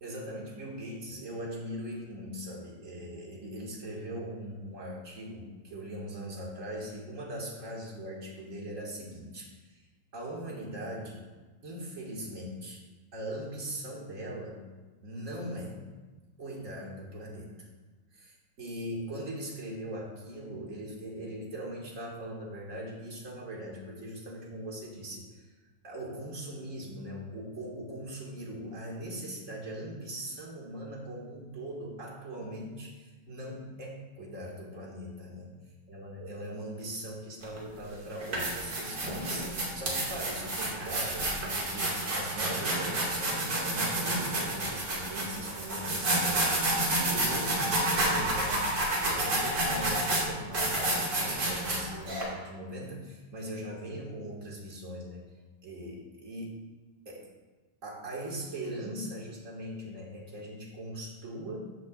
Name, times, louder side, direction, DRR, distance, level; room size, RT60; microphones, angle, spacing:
voice 1, 0.0-9.8 10.1-11.3 11.6-12.8 13.1-14.6 15.0-15.8 16.4-17.7 18.1-25.5 25.8-35.5 35.9-55.2 55.6-56.6 57.1-57.3 57.8-61.6, right 1 dB, 35° right, -3 dB, 2.2 m, -40 dB
sound 1, 37.4-37.6 38.1-52.2, right 1 dB, 50° right, 2.7 m, -30 dB
14.0 x 8.0 x 2.5 m, 1.3 s
omnidirectional pair, 2.4 m